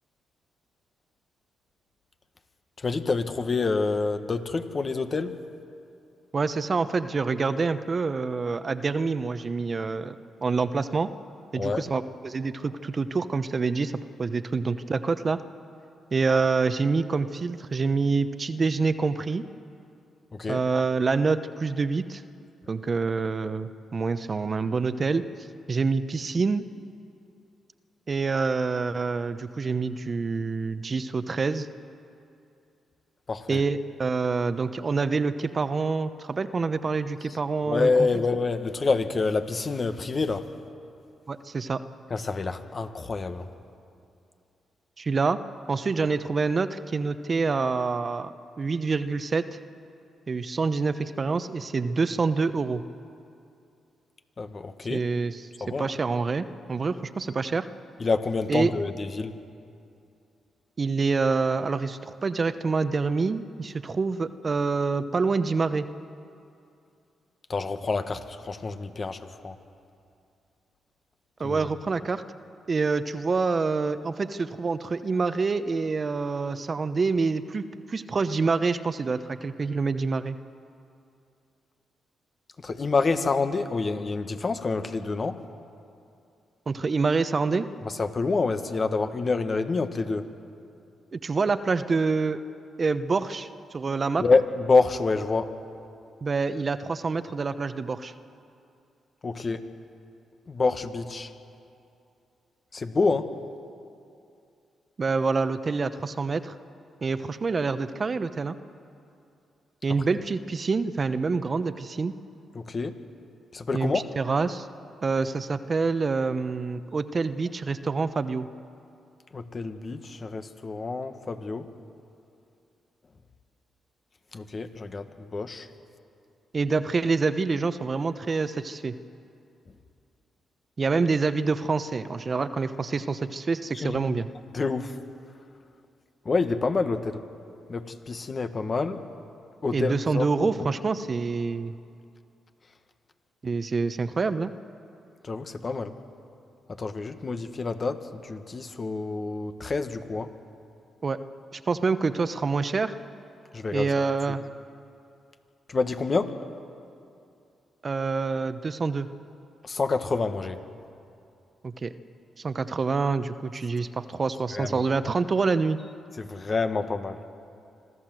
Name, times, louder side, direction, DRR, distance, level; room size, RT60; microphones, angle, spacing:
voice 1, 2.8-5.3 11.5-11.9 20.3-20.6 33.3-33.6 37.7-40.5 42.1-43.4 54.4-55.0 55.6-55.9 58.0-59.4 67.5-69.6 71.4-71.6 82.6-85.4 88.0-90.3 94.2-95.5 99.2-99.6 100.5-101.3 102.7-103.3 112.5-113.0 113.5-114.1 119.3-121.7 124.3-125.7 133.8-134.1 134.5-134.9 136.2-137.2 137.7-139.0 139.6-140.3 140.6-140.7 145.2-145.9 146.8-150.3 153.5-153.9 155.7-156.3 159.6-160.6 164.5-164.8 166.2-167.2, left 4 dB, 45° left, 8 dB, 1.6 m, -27 dB
voice 2, 6.3-10.1 10.4-11.1 11.5-15.4 16.1-19.4 20.5-22.2 22.7-25.2 25.7-26.6 28.1-31.7 33.5-38.1 41.3-41.8 45.0-45.4 45.7-48.3 48.6-49.6 50.3-52.8 54.9-55.5 55.8-57.7 58.5-58.7 60.8-65.9 71.4-72.2 72.7-80.4 86.7-87.7 91.1-92.4 92.8-93.5 93.7-94.2 96.2-98.1 105.0-106.5 107.0-108.6 109.8-112.1 113.7-114.7 115.0-118.5 126.5-128.9 130.8-134.3 139.7-141.7 143.4-144.5 151.0-151.2 151.5-152.9 153.7-154.4 157.8-159.1 161.6-161.9 162.4-165.8, right 4 dB, 45° right, 11 dB, 1.0 m, -26 dB
26.0 x 14.0 x 7.7 m, 2.6 s
supercardioid pair, 55°, 0 cm